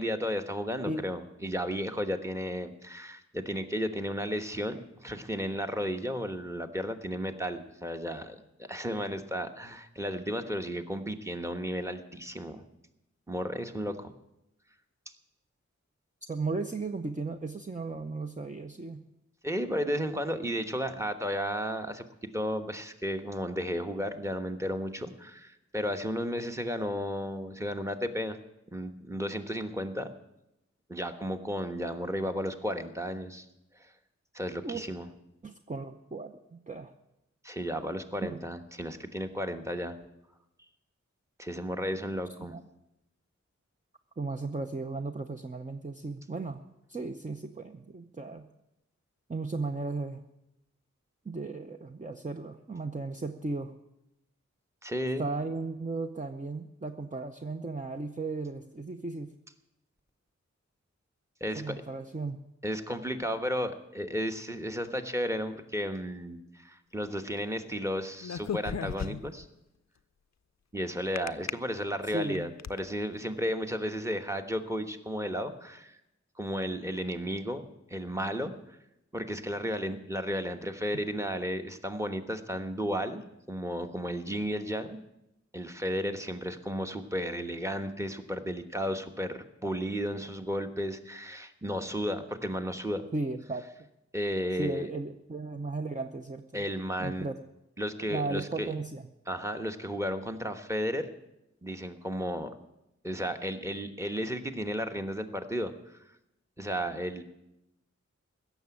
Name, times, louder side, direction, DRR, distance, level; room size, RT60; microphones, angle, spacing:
voice 1, 0.0-12.6 13.3-14.1 19.4-22.1 22.3-28.4 28.7-30.1 30.9-33.4 33.8-33.9 34.3-35.1 37.4-40.0 41.4-42.5 54.8-55.3 61.4-61.7 62.6-69.5 70.7-76.0 76.4-77.6 77.9-78.8 79.1-85.0 85.5-93.1 94.1-94.9 96.5-97.3 97.8-98.7 99.3-101.1 101.6-102.5 103.0-105.7 106.6-107.2, equal, 10° right, 8 dB, 1.2 m, -33 dB
voice 2, 16.3-19.0 34.6-34.8 35.4-36.9 38.2-38.4 42.4-42.6 44.2-46.6 46.9-48.4 49.3-50.2 51.2-53.7 55.2-59.3 61.6-62.4 72.1-72.5 93.1-93.6 94.6-96.7 97.0-97.3 98.1-99.1, right 3 dB, 25° right, 6 dB, 0.7 m, -35 dB
Knuckle Cracking, 68.2-69.4 71.2-71.5 72.1-72.8, left 7 dB, 65° left, 0.5 m, -35 dB
16.0 x 7.0 x 9.6 m, 0.88 s
wide cardioid pair, 75°, 29 cm